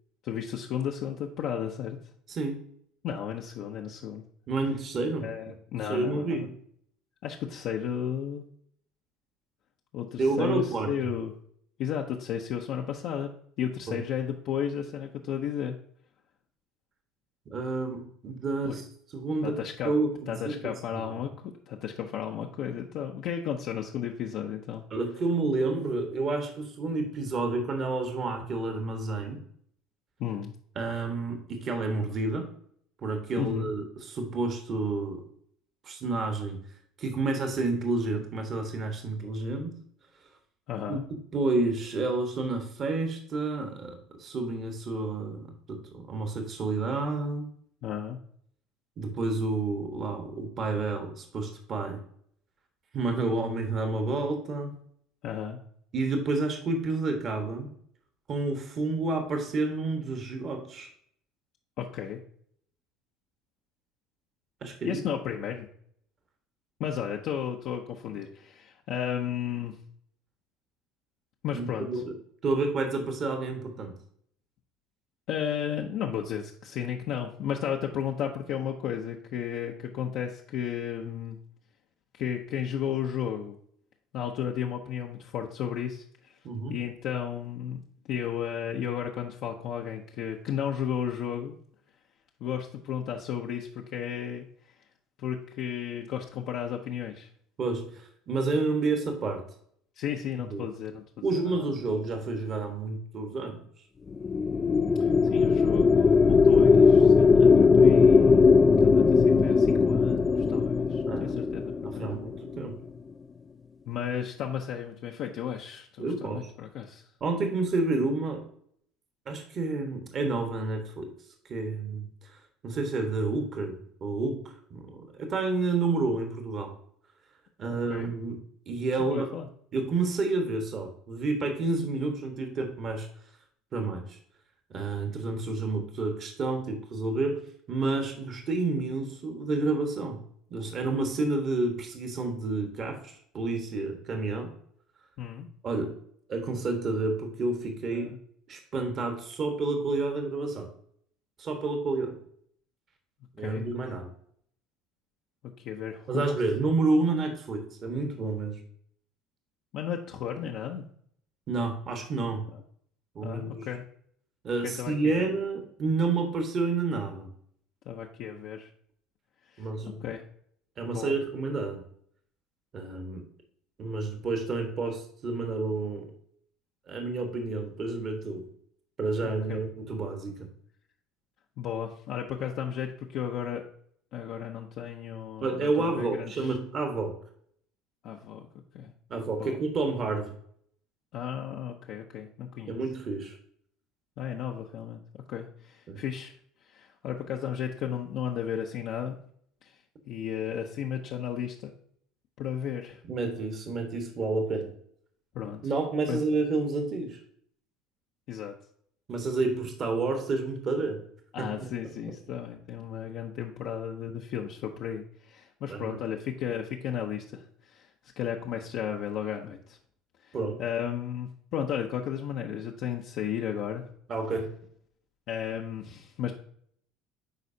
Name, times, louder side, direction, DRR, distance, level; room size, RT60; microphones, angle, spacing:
voice 1, 0.2-2.0 3.0-4.2 5.2-6.4 7.2-8.5 9.9-11.3 11.8-13.3 13.6-15.8 18.6-18.8 19.4-19.9 20.3-24.8 30.2-30.5 33.3-33.7 40.7-41.0 47.8-48.2 55.2-55.6 61.8-62.2 64.8-65.7 66.8-69.8 71.4-71.9 75.3-81.4 82.1-83.6 84.1-86.4 86.7-91.6 92.4-94.5 95.2-97.3 100.0-101.6 105.0-108.5 108.8-112.1 113.9-117.0 127.9-128.1 129.1-129.4 145.2-145.5 147.9-148.2 153.4-153.6 155.6-156.2 159.7-160.8 162.5-162.6 163.2-163.8 164.6-165.3 167.9-168.7 169.5-169.7 170.0-170.2 170.9-171.1 179.2-179.6 181.6-183.6 184.1-186.6 188.0-188.5 188.7-188.9 189.4-189.5 191.1-192.8 194.2-195.0 195.3-196.3 196.7-199.2 199.6-199.7 200.1-201.7 202.4-203.0 205.3-205.6 206.1-206.2 208.3-208.5 211.3-217.9 218.2-219.8 220.2-223.8 225.3-226.3, left 9 dB, 60° left, 1 dB, 0.6 m, -34 dB
voice 2, 2.3-2.6 4.5-5.5 5.9-6.5 10.2-11.1 13.9-14.0 17.5-18.8 19.1-19.6 19.8-21.1 24.9-29.4 30.7-32.5 33.0-35.2 35.8-36.6 37.0-39.7 40.9-41.0 41.3-47.5 49.0-52.0 52.9-54.7 55.9-57.7 58.3-60.9 64.6-65.0 71.5-72.1 72.4-73.9 86.4-86.8 97.6-99.4 100.5-100.6 101.2-103.6 111.1-111.4 111.8-112.7 116.0-116.5 117.2-118.4 119.3-121.1 121.5-122.4 122.6-126.7 127.6-128.4 128.7-129.3 129.7-133.1 133.7-134.2 134.7-137.4 137.7-140.2 140.5-144.5 145.6-145.9 146.3-148.1 148.5-150.7 151.4-152.2 153.4-154.1 156.1-158.6 161.5-162.5 163.1-163.7 164.4-167.3 169.6-170.0 170.8-171.8 172.7-173.2 173.8-176.1 176.9-178.5 179.0-180.3 185.4-187.2 189.1-190.3 192.7-193.4 195.9-196.0 203.1-204.7 205.6-207.2 209.1-211.0 211.4-211.7 215.7-216.0 220.3-220.6 224.1-224.5, right 3 dB, 45° right, 4 dB, 1.4 m, -30 dB
sound 1, 104.1-112.6, left 5 dB, 30° left, 0.3 m, -20 dB
10.5 x 4.1 x 2.7 m, 0.64 s
supercardioid pair, 85°, 0 cm